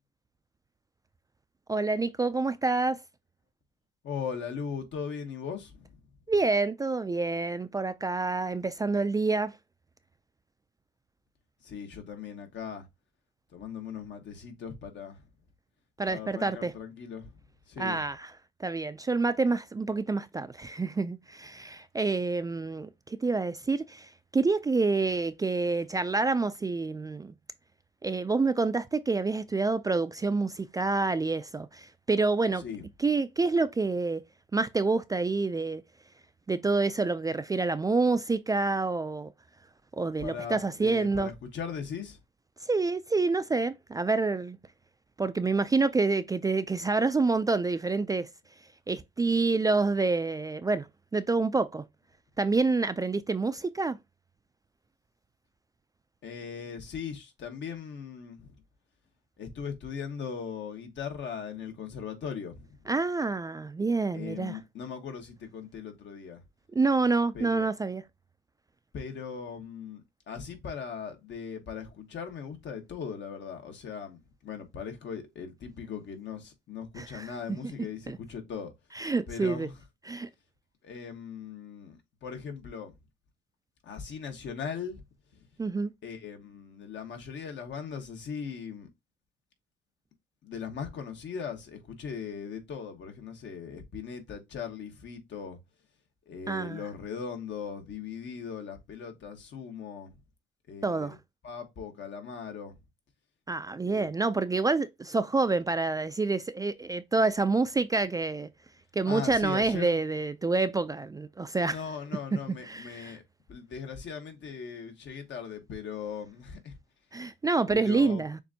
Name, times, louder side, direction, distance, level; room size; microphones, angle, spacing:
voice 1, 1.7-3.0 6.3-9.6 16.0-16.7 17.8-18.3 18.6-27.3 28.0-32.6 33.0-34.2 34.5-35.8 36.5-39.3 40.0-41.3 42.6-44.6 45.2-48.3 48.9-50.9 51.1-51.8 52.4-54.0 62.9-64.6 66.7-68.0 77.0-77.7 78.1-78.2 78.9-79.7 80.1-80.3 85.6-85.9 96.5-96.8 100.8-101.2 103.5-108.5 108.9-111.8 112.5-113.2 117.1-118.4, right 3 dB, 20° right, 0.3 m, -27 dB
voice 2, 4.0-6.0 11.6-12.8 13.5-15.2 16.1-17.3 17.7-18.0 32.6-32.8 40.2-42.2 56.2-58.5 59.4-62.8 64.1-66.4 67.3-67.7 68.9-78.7 79.3-79.7 80.8-82.9 83.8-85.0 86.0-88.9 90.4-95.6 96.3-100.1 100.7-101.2 101.4-102.7 103.8-104.1 109.0-110.0 111.7-113.2 113.5-116.7 117.7-118.2, left 6 dB, 65° left, 1.3 m, -39 dB
6.8 x 2.6 x 2.7 m
cardioid pair, 90°, 20 cm